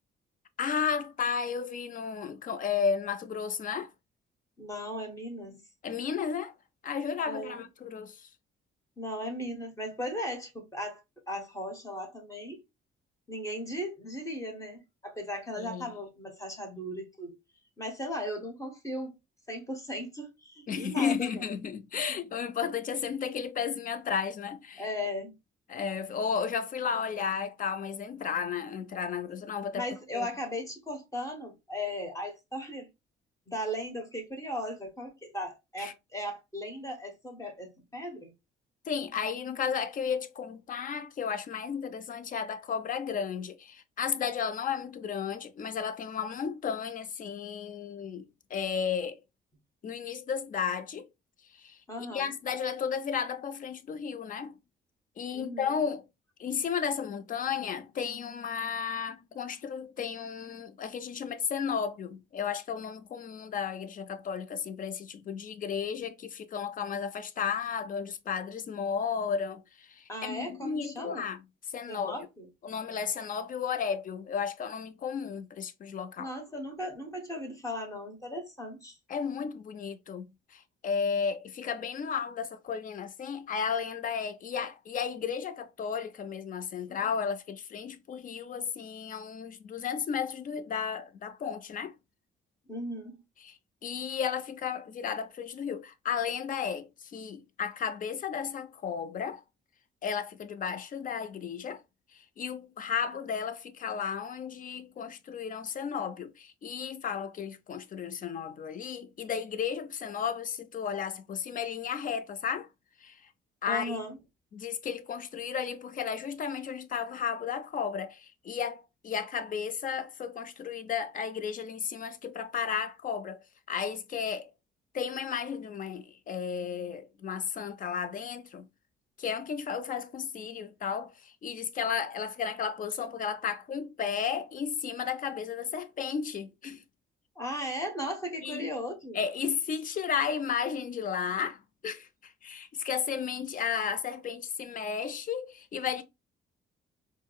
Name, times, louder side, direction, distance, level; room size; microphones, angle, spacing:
voice 1, 0.6-3.9 5.8-6.5 6.8-8.3 15.6-15.9 20.7-24.9 25.7-29.9 30.1-30.3 35.8-35.9 38.9-49.2 49.8-51.1 51.6-51.8 52.1-54.6 55.2-56.0 56.4-71.4 71.7-72.2 72.6-76.3 79.1-80.2 80.5-91.9 93.4-99.4 100.0-101.8 102.1-112.7 113.0-113.2 113.6-114.0 114.5-123.4 123.7-124.5 124.9-128.7 129.2-136.8 138.4-138.7 139.1-146.0, left 7 dB, 45° left, 0.5 m, -33 dB
voice 2, 4.6-5.6 7.3-7.6 9.0-11.0 11.3-12.6 13.3-17.4 17.8-19.2 19.5-21.4 24.8-25.3 29.7-32.9 33.5-38.3 51.9-52.3 55.3-55.7 70.1-71.3 71.9-72.5 76.2-79.0 92.7-93.2 113.7-114.2 137.4-139.2, equal, 15° left, 1.1 m, -37 dB
4.4 x 2.0 x 2.3 m
cardioid pair, 90°, 20 cm